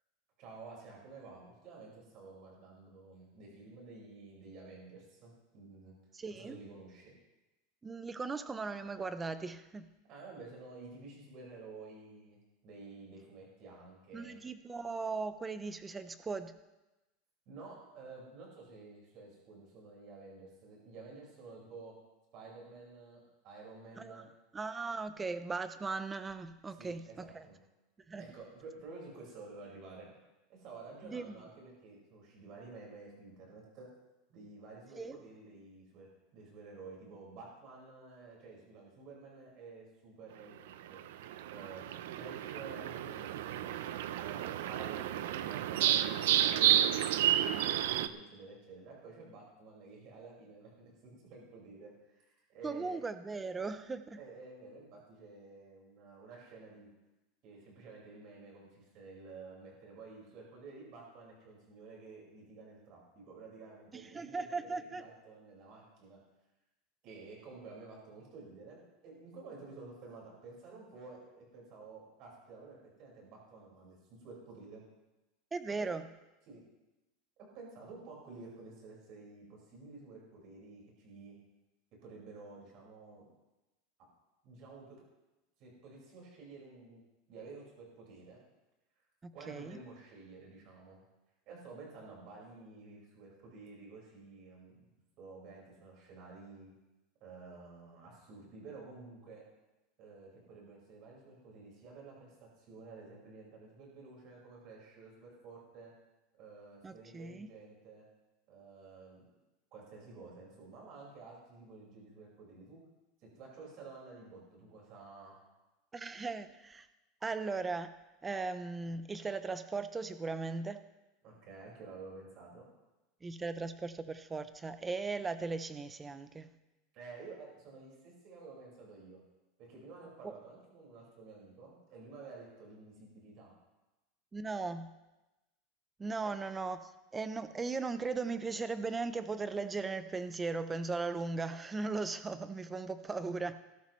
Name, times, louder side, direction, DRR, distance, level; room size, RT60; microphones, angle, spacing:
voice 1, 0.4-5.9 6.3-7.1 10.1-14.4 17.5-22.0 22.3-24.3 26.7-27.6 28.2-30.2 30.5-33.9 34.3-40.6 40.9-41.0 41.5-41.9 42.1-43.7 44.2-53.0 54.2-56.9 57.4-66.2 67.0-74.8 75.7-75.9 76.5-76.6 77.4-81.3 82.0-83.3 84.0-84.1 84.4-85.0 85.6-87.0 87.3-88.4 89.3-91.0 91.5-94.8 95.2-96.7 97.2-99.4 100.0-105.9 106.3-108.1 108.5-109.2 109.7-112.8 113.2-115.4 121.2-122.7 126.9-129.2 129.6-133.5 136.2-136.3, right 3 dB, 40° right, -2 dB, 5.2 m, -51 dB
voice 2, 6.1-6.6 7.8-9.9 14.1-16.5 24.0-24.3 24.5-27.5 28.1-28.2 31.0-31.4 35.0-35.2 52.6-54.2 63.9-65.0 75.5-76.0 89.2-89.8 106.8-107.5 115.9-116.9 117.2-117.9 118.2-120.9 123.2-126.5 130.2-130.3 134.3-134.9 136.0-143.6, right 4 dB, 10° right, 11 dB, 0.6 m, -38 dB
sound 1, 41.2-48.1, right 11 dB, 75° right, 0.6 m, -31 dB
19.0 x 12.5 x 3.2 m, 1.0 s
supercardioid pair, 175°, 0 cm